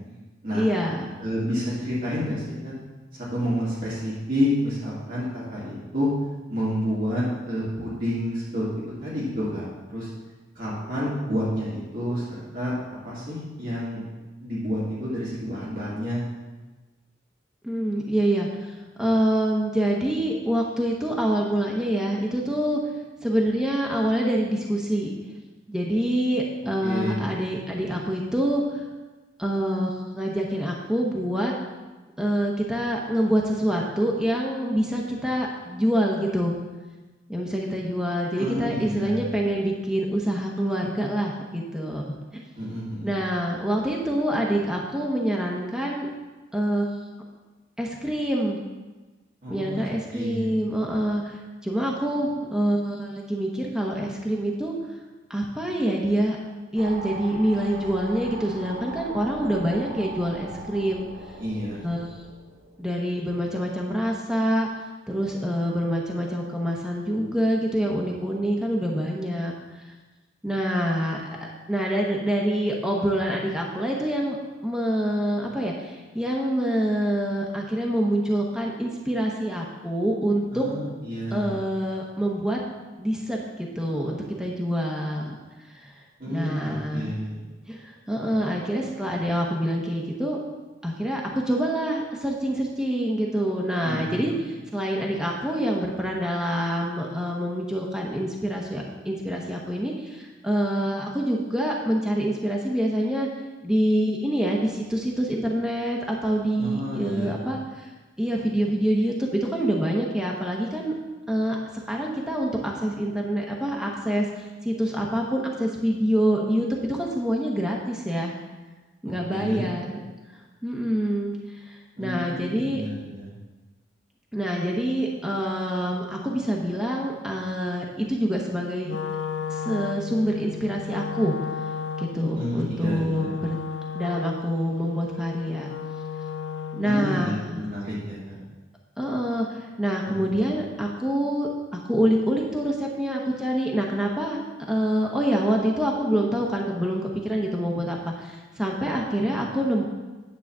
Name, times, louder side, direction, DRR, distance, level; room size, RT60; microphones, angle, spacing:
voice 1, 0.5-1.1 17.6-22.8 23.2-25.1 25.7-28.8 29.4-31.5 32.2-36.5 37.3-42.4 43.0-46.1 46.5-46.9 47.8-48.6 49.5-54.7 55.3-56.4 56.7-61.1 61.8-62.3 62.8-64.7 65.1-69.8 70.4-71.2 71.7-74.4 74.6-80.6 81.3-82.6 83.0-85.4 85.7-85.9 86.3-87.2 87.7-90.4 90.8-103.3 103.6-107.9 108.2-110.9 111.3-111.6 111.9-118.3 119.0-120.0 120.6-121.4 121.7-122.8 124.3-129.0 129.5-131.3 132.0-133.6 133.9-135.7 136.7-137.7 139.0-144.4 144.7-149.8, equal, 5° right, -2 dB, 0.9 m, -26 dB
voice 2, 1.2-2.7 3.3-6.1 6.5-10.1 10.6-12.7 13.0-14.0 14.4-16.2 26.8-27.2 38.4-39.2 42.6-43.2 49.4-49.9 50.1-50.6 61.4-62.0 80.5-81.6 86.2-87.4 93.8-94.3 106.6-107.5 119.0-119.7 122.0-123.3 132.4-133.4 136.8-138.4 140.0-140.6, equal, 45° right, -9 dB, 2.3 m, -29 dB
sound 1, 56.8-63.2, right 2 dB, 90° right, 2.0 m, -39 dB
Wind instrument woodwind instrument, 128.8-137.0, left 6 dB, 70° left, 0.5 m, -34 dB
9.6 x 4.0 x 7.2 m, 1.2 s
head